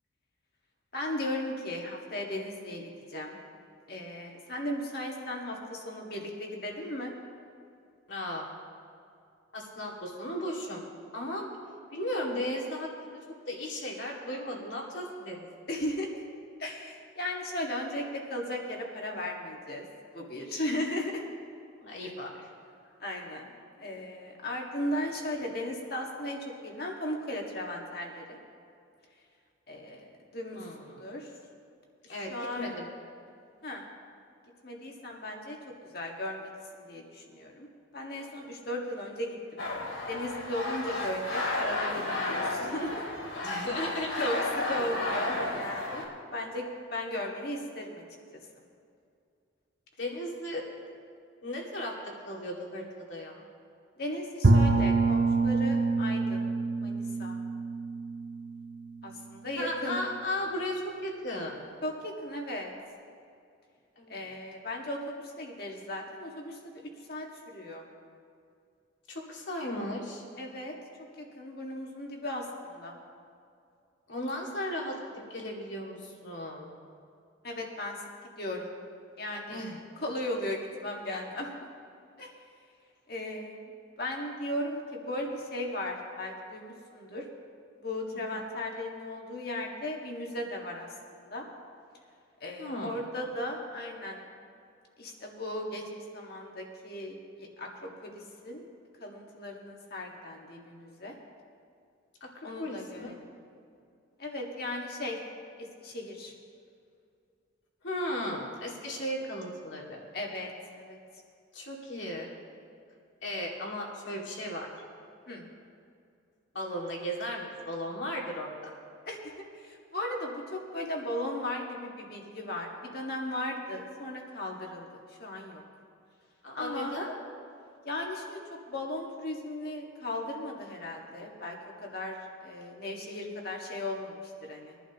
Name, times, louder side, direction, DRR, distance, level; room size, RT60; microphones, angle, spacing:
voice 1, 0.9-3.4 3.9-7.1 15.7-16.1 16.6-19.9 20.1-21.2 22.0-22.1 23.0-23.5 23.8-28.4 29.7-31.3 32.0-32.8 33.6-33.9 34.6-37.7 37.9-39.6 40.1-43.1 43.6-43.7 44.2-44.4 44.7-48.0 48.3-48.6 54.0-56.5 56.8-57.4 59.0-60.0 61.8-62.7 64.1-67.9 70.4-70.7 71.2-73.0 77.4-78.0 78.4-78.7 79.1-79.6 80.0-81.5 82.2-82.3 83.1-83.7 84.0-87.3 87.7-91.5 92.4-94.2 95.0-98.7 99.0-101.2 102.4-103.2 104.2-105.2 105.6-106.3 110.1-111.0 115.3-115.4 119.1-125.6 126.5-127.0 127.9-128.4 128.7-131.6 131.8-134.8, left 1 dB, 50° left, 0 dB, 1.8 m, -36 dB
voice 2, 8.1-8.5 9.5-10.8 11.1-11.5 11.9-13.2 13.5-15.5 21.8-22.5 30.5-31.0 32.1-32.3 32.6-32.9 43.4-44.3 50.0-50.6 51.4-53.3 59.6-61.6 64.0-64.2 69.1-70.2 74.1-75.0 75.3-76.7 79.5-79.8 92.6-93.0 102.2-102.3 102.6-103.1 107.8-110.1 111.5-112.3 113.2-114.7 116.5-118.7 126.4-127.1, left 1 dB, 65° left, -2 dB, 2.3 m, -36 dB
sound 1, 39.6-46.0, left 2 dB, 85° left, 2.6 m, -33 dB
Bowed string instrument, 54.4-59.3, right 3 dB, 55° right, 0.7 m, -26 dB
21.5 x 11.0 x 3.0 m, 2.4 s
head